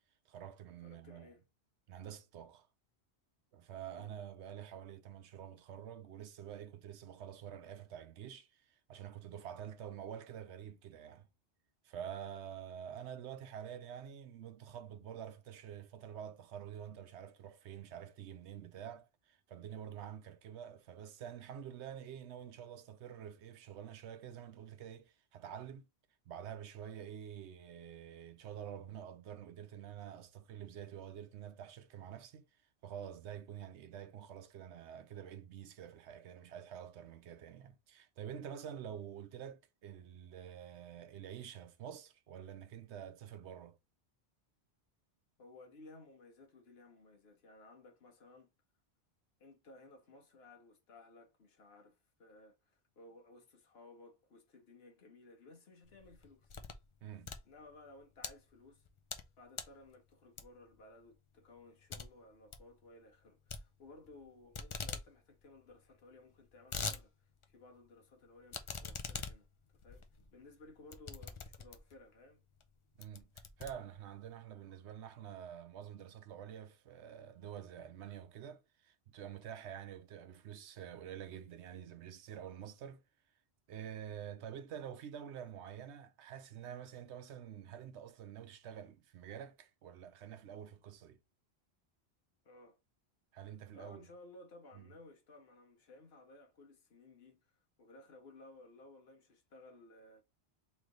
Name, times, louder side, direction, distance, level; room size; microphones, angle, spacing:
voice 1, 0.3-1.3 1.9-2.7 3.5-11.3 11.8-25.9 26.3-32.5 32.8-43.8 57.0-57.3 73.0-73.3 73.6-83.0 83.7-91.2 93.3-94.0 94.7-94.9, right 9 dB, 90° right, 0.9 m, -48 dB
voice 2, 0.8-1.4 3.9-4.2 6.0-6.1 45.4-48.5 49.4-56.6 57.4-58.9 59.4-67.1 67.5-69.5 69.8-70.1 70.3-72.4 92.4-92.8 93.7-97.5 97.8-100.2, left 2 dB, 65° left, 1.3 m, -58 dB
sound 1, 55.9-56.9 57.2-58.3 58.8-59.3 59.5-59.8 60.4-60.7 61.1-61.2 61.5-61.6 61.9-62.1 62.4-62.7 63.5-64.2 64.5-65.1 65.4-65.5 65.7-65.8 66.3-67.0 67.4-67.5 68.5-72.0 72.6-72.7 73.0-74.3, left 5 dB, 40° left, 0.4 m, -43 dB
3.2 x 3.1 x 3.7 m
omnidirectional pair, 1.1 m